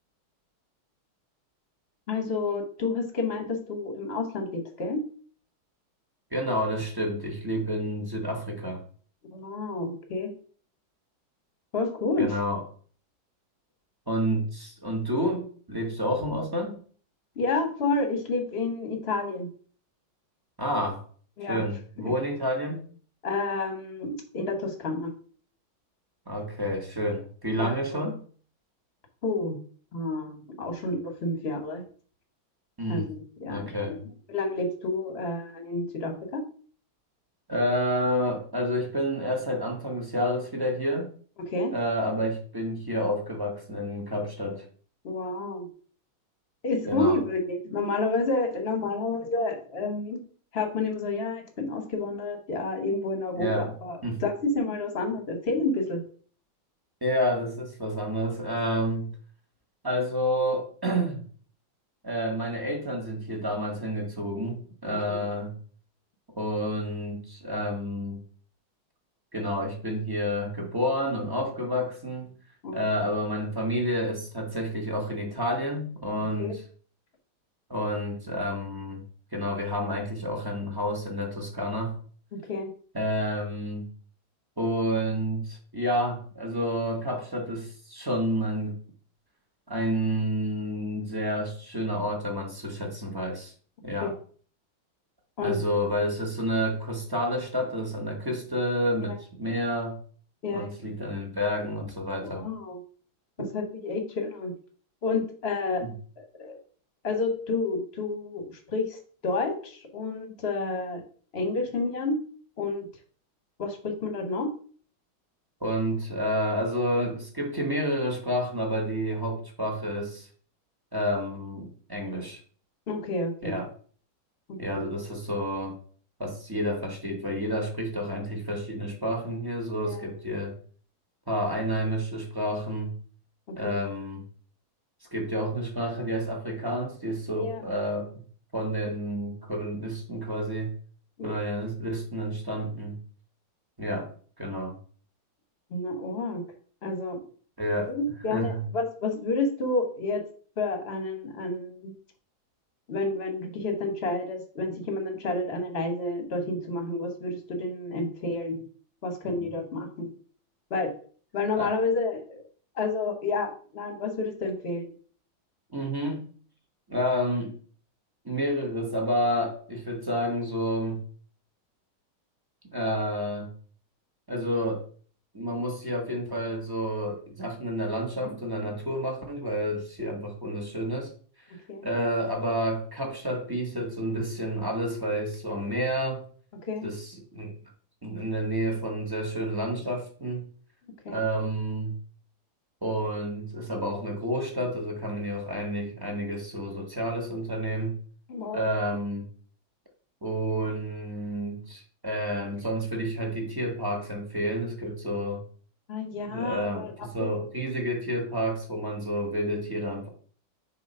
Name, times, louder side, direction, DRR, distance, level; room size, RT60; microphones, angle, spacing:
voice 1, 2.1-5.0 9.3-10.3 11.7-12.4 17.4-19.5 21.4-21.6 22.0-22.1 23.2-25.1 27.6-28.0 29.2-29.6 29.9-31.8 32.9-34.0 34.3-36.4 41.5-41.7 45.0-45.7 46.6-50.2 50.5-56.0 65.1-65.2 72.6-72.8 76.4-76.5 82.3-82.7 94.0-94.1 95.4-95.6 100.4-100.8 102.2-102.8 103.5-104.5 105.0-105.8 106.2-106.6 107.0-111.0 111.3-112.2 112.6-112.9 113.6-114.5 122.9-123.6 124.5-124.9 129.8-130.1 133.6-133.8 137.4-137.6 141.2-141.5 145.7-146.4 146.8-147.2 147.9-150.2 150.6-151.9 152.9-158.6 159.0-160.1 160.7-160.9 161.3-162.4 162.7-164.9 181.7-181.9 186.6-186.9 191.0-191.2 198.3-198.6 205.9-207.1, left 3 dB, 35° left, 4 dB, 1.2 m, -30 dB
voice 2, 6.3-8.8 12.2-12.6 14.1-16.8 20.6-21.0 21.5-22.8 26.3-28.2 32.8-33.1 33.5-34.0 37.5-41.1 41.7-44.6 46.9-47.2 53.4-53.7 54.0-54.2 57.0-59.1 59.8-61.2 62.0-65.5 66.4-68.2 69.3-72.3 72.7-76.6 77.7-79.0 79.3-82.0 82.9-83.9 84.6-88.8 89.7-93.5 93.8-94.1 95.4-100.0 100.5-102.5 105.8-105.9 115.6-120.3 120.9-122.4 123.4-123.7 124.6-125.8 126.2-130.6 131.3-132.9 133.6-134.2 135.1-138.2 138.5-140.7 141.2-143.0 143.8-144.1 144.4-144.8 147.6-147.9 148.3-148.6 161.5-161.7 165.7-166.3 166.9-167.6 168.2-171.0 172.7-173.5 174.3-174.8 175.3-181.1 181.8-186.2 186.8-187.0 187.3-187.5 188.0-190.5 191.1-192.0 192.8-198.0 198.5-199.3 200.2-205.4 206.3-210.1, equal, 15° right, 1 dB, 1.0 m, -29 dB
6.9 x 2.9 x 5.4 m, 0.44 s
omnidirectional pair, 2.2 m